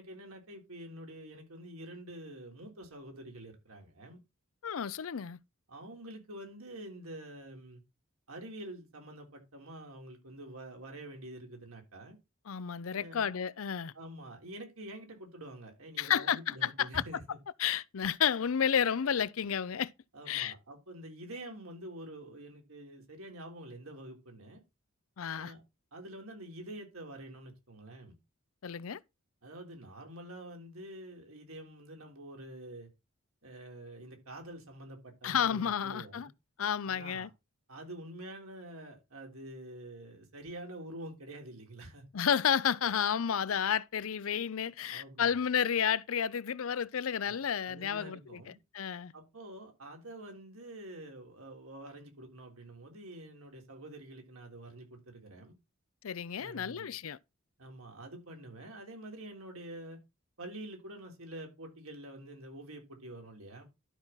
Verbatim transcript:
எனக்கு என்னன்னாக்கா, இப்ப என்னுடைய எனக்கு வந்து இரண்டு மூத்த சகோதரிகள் இருக்கிறாங்க. ஆ சொல்லுங்க. அவங்களுக்கு வந்து இந்த ம் அறிவியல் சம்மந்தப்பட்டமா அவங்களுக்கு வந்து வ வரைய வேண்டியது இருக்குதுனாக்கா, ஆமா. அந்த அ ரெக்கார்டு. அ. ஆமா. எனக்கு என்கிட்ட குடுத்துடுவாங்க. "ஏய் நீ இத வரைஞ்சு குடு" அப்படின்னு. நான் உண்மையிலேயே ரொம்ப லக்கிங்க அவங்க. ஆமா. அப்ப இந்த இதயம் வந்து ஒரு எனக்கு சரியா ஞாபகம் இல்ல எந்த வகுப்புன்னு. அ ஆ அதுல வந்து அந்த இதயத்த வரையணும்னு வச்சுக்கோங்களேன். சொல்லுங்க. அதாவது நார்மலா வந்து இதயம் வந்து நம்ப ஒரு அ இந்த காதல் சம்மந்தப்பட்ட மாரி நம்ம ஆமா. சொல்லுவோம். ஆனா, ஆமாங்க. அது உண்மையான அது சரியான உருவம் கிடையாது இல்லைங்களா? ஆமா. அது ஆர்டரி, வெயின்னு, ஆமா. பல்மனரி ஆர்டரி அது இதுன்னு வரும். சொல்லுங்க. அ நல்ல அதெல்லாம் இருக்கும். ஞாபகப்படுத்துனீங்க. அ. அப்போ அத வந்து அ வரைஞ்சு குடுக்கணும் அப்டின்னும்போது, என்னுடைய சகோதரிகளுக்கு நான் அத வரைஞ்சு குடுத்துருக்கிறேன். சரிங்க. நல்ல ம். விஷயம். ஆமா. அது பண்ணுவேன். அதே மாதிரி என்னுடைய பள்ளியில கூட நான் சில போட்டிகள்ல வந்து இந்த ஓவிய போட்டி வரும் இல்லையா?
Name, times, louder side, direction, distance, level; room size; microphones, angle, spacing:
voice 1, 0.0-4.2 5.7-7.8 8.3-12.2 12.9-13.3 13.9-17.4 20.1-24.6 25.3-25.6 25.9-28.2 29.4-32.9 33.4-36.3 36.8-37.3 37.7-42.1 44.9-45.4 47.2-47.4 47.7-48.6 49.1-55.6 56.4-56.9 57.6-60.0 60.4-63.7, right 1 dB, 75° right, 3.6 m, -47 dB
voice 2, 4.6-5.4 12.5-13.9 16.0-17.0 17.6-19.9 20.3-20.5 25.2-25.5 28.6-29.0 35.2-36.3 36.6-37.3 42.1-48.4 48.7-49.1 56.0-57.2, left 8 dB, 70° left, 0.5 m, -31 dB
12.0 x 6.1 x 4.0 m
head